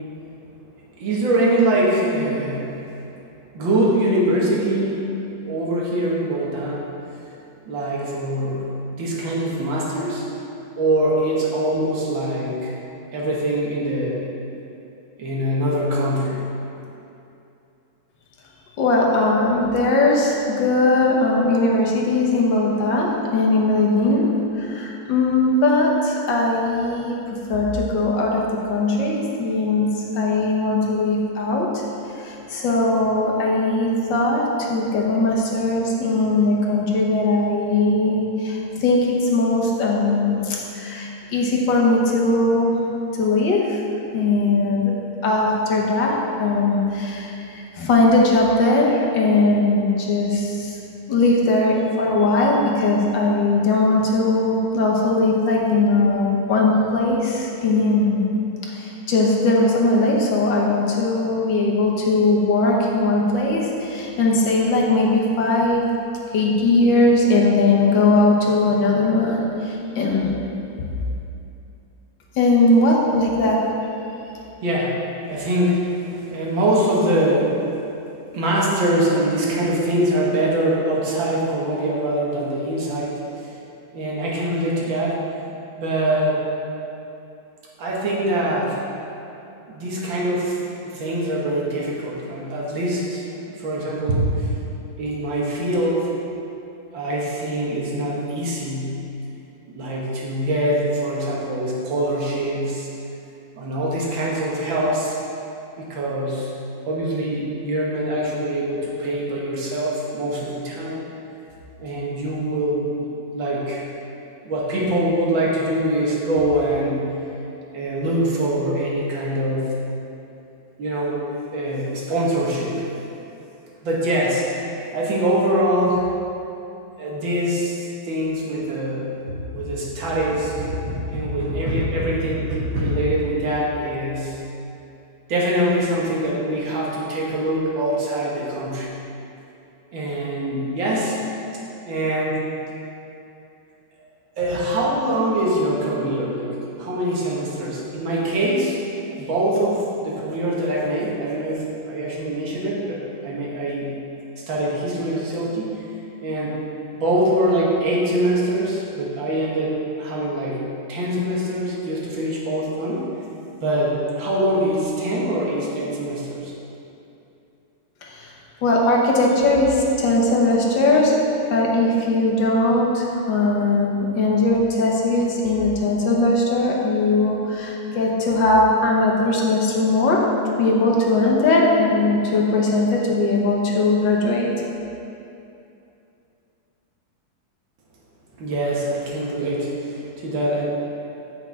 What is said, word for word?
is there any like uh, good university over here in Bogota, like for this kind of masters, or it's almost like everything in the in another country? Well, um, there's good um, universities in Bogota and in Medellin, mm, but I prefer to go out of the country since I want to live out. So I thought to get my master's in the country that I think it's most um, easy for me to to live, and after that. Um, find a job there and just live there for a while because I don't want to also live like in uh, one place in just the rest of my life. So I want to be able to work in one place and stay like maybe five, eight years and then go out to another one and and what like that. Yeah, I think uh, most of the masters and these kind of things are better outside Colombia rather than the inside, and I can relate to that. But I think that these kind of things are very difficult. And at least, for example, in my field, I think it's not easy, like to get, for example, scholarships and all these kinds of helps because obviously you're not actually able to pay by yourself most of the time, and you will like what people would like to do is go and uh, look for any kind of you know uh, sponsorship. But yes, I think overall uh, these things with the with the studies and with every, everything related with that is definitely something that we have to take a look outside the country. And yes, and uh, how long is your career? Like, how many semesters? In my case, both of the careers that I made, I don't know if I actually mentioned it, but I made, I studied history and sociology, and both were like eight semesters, but I ended up having like ten semesters just to finish both of them. But how long is ten or is ten semesters? Well, architecture is ten semesters, but if you don't um, end your thesis in the tenth semester, you get to have another semester more to be able to end it and to present it to be able to graduate. Yes, I can relate to that.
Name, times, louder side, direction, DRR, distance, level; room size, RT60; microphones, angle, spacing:
voice 1, 1.0-2.9 3.5-5.1 5.4-6.9 7.7-10.2 10.8-12.7 13.1-14.3 15.2-16.4 74.6-77.6 78.3-83.5 83.9-85.2 85.8-86.4 87.8-88.8 89.7-94.5 95.0-96.1 96.9-99.0 99.7-102.9 103.6-105.2 105.8-106.5 106.9-111.0 111.8-113.9 114.4-117.1 117.7-119.7 120.8-121.2 121.5-122.9 123.8-124.5 124.9-126.0 127.0-129.1 129.5-134.4 135.3-138.9 139.9-141.2 141.5-142.4 144.4-148.8 149.2-154.0 154.4-155.8 156.2-156.6 156.9-163.1 163.6-166.5 188.4-190.7, right 1 dB, 80° right, -4 dB, 2.1 m, -23 dB
voice 2, 18.8-31.8 32.1-42.8 43.2-43.8 44.1-44.9 45.2-50.8 51.1-58.3 58.7-65.9 66.3-70.4 70.8-70.9 72.4-73.7 168.0-168.3 168.6-180.3 180.6-184.5, left 2 dB, 75° left, -2 dB, 1.7 m, -19 dB
8.3 x 5.8 x 4.7 m, 2.8 s
omnidirectional pair, 2.1 m